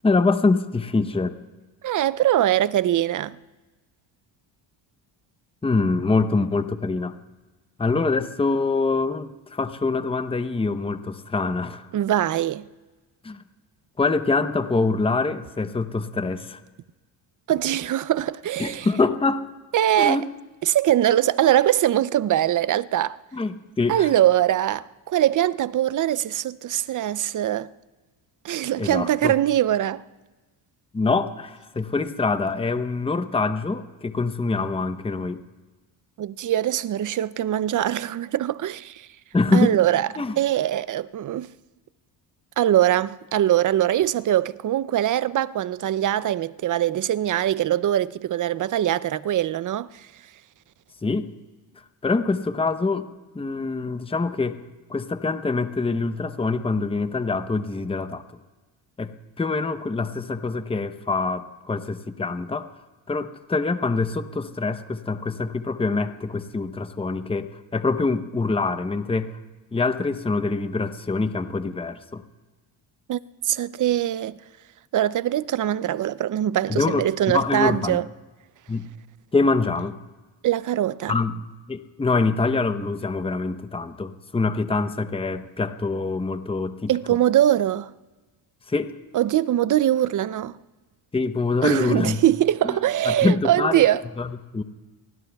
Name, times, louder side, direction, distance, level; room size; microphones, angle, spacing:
voice 1, 0.0-1.4 5.6-7.2 7.8-11.9 13.2-13.4 14.0-16.6 18.6-19.4 20.0-20.2 23.3-24.1 28.8-29.4 30.9-35.4 39.3-39.7 40.2-40.3 51.0-51.3 52.0-53.1 53.3-54.6 54.9-58.2 59.0-62.7 63.1-69.3 69.7-72.2 76.7-78.0 78.7-78.9 79.3-80.0 81.1-87.2 88.7-88.9 91.1-92.2 92.6-92.8 93.1-93.8 94.2-94.3 94.5-94.6, left 3 dB, 10° left, 0.8 m, -24 dB
voice 2, 1.8-3.4 11.9-12.7 17.5-18.9 19.7-20.2 20.6-23.2 23.9-27.7 28.4-30.0 36.2-39.1 39.5-40.1 40.4-41.5 42.6-50.1 73.1-73.2 73.4-74.4 74.9-78.0 80.4-81.1 86.9-87.9 89.1-90.6 91.6-94.0, right 12 dB, 40° right, 0.5 m, -22 dB
28.5 x 20.0 x 2.3 m
supercardioid pair, 75°, 48 cm